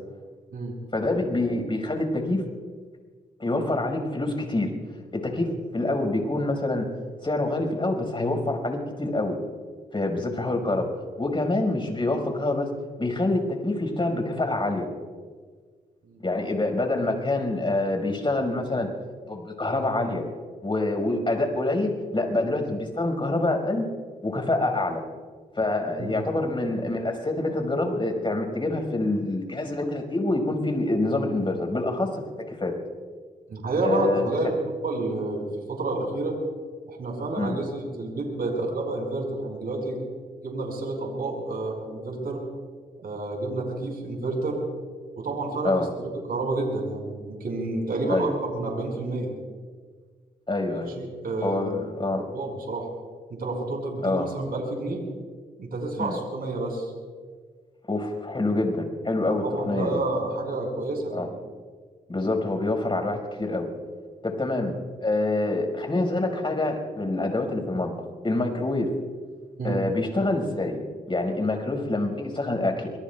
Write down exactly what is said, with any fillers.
إمم. فده بي بي بيخلّي التكييف يوفّر عليك فلوس كتير. التكييف في الأول بيكون مثلًا سعره غالي في الأول، بس هيوفّر عليك كتير أوي، في بالذات في حوار الكهربا. وكمان مش بيوفّر كهربا بس، بيخلّي التكييف يشتغل بكفاءة عالية. يعني ب بدل ما كان آآ بيشتغل مثلًا بكهربا عالية و وأداء قليل، لأ بقى دلوقتي بيستخدم كهربا أقل وكفاءة أعلى. فيعتبر من من الأساسيات اللي أنت تجرّب آآ تعم تجيبها في الجهاز اللي أنت هتجيبه يكون فيه نظام الinverter بالأخص في التكييفات. الحقيقة بقى آآ الأداء ف هو ال في الفترة الأخيرة إحنا فعلًا إمم. أجهزة البيت بقت أغلبها inverter. يعني دلوقتي جِبنا غسالة أطباق آآ inverter، آآ جِبنا تكييف inverter، وطبعًا فرق في آه. استهلاك الكهربا جدًا يعني، يمكن تقريبًا أيوه. أكتر من أربعين في المِيّة. أيوه، ده أيوه. شيء هو آه. جبار بصراحة. أنت لو فاتورتك بتيجي مثلًا آه. بألف جنيه، أنت هتدفع إمم. ستمية بس. أوف! حلو جدًا، حلو أوي فطبعًا التقنية دي. ده حاجة كويسة آه. فعلًا. بالضبط، هو بيوفّر على الواحد كتير أوي. طب تمام، آآ خلّيني أسألك حاجة من الأدوات اللي في المطبخ، الميكروويف إمم. آآ بيشتغل إزاي؟ يعني الميكروويف لمّا بتيجي تسخّن الأكل،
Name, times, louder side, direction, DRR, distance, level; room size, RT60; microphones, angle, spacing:
voice 1, 0.9-2.4 3.4-4.7 5.1-6.9 7.2-9.4 9.9-10.9 11.2-12.7 13.0-14.9 16.2-18.9 19.3-20.2 20.6-23.9 24.2-25.0 25.6-32.7 33.8-34.3 37.4-37.6 45.6-45.9 48.1-48.3 50.5-50.9 51.4-52.2 54.0-54.4 56.0-56.2 57.9-59.9 61.1-61.3 62.1-63.7 64.2-64.8 65.0-67.9 68.2-68.9 69.6-70.8 71.1-73.0, left 2 dB, 30° left, 3 dB, 5.4 m, -26 dB
voice 2, 33.5-34.5 34.8-36.4 36.9-40.0 40.4-42.4 43.0-44.7 45.2-49.3 50.8-51.7 52.3-52.9 53.3-55.1 55.6-56.9 59.4-61.3 69.6-69.8, right 2 dB, 65° right, 0 dB, 5.3 m, -30 dB
26.0 x 22.5 x 2.4 m, 1.5 s
cardioid pair, 55°, 17 cm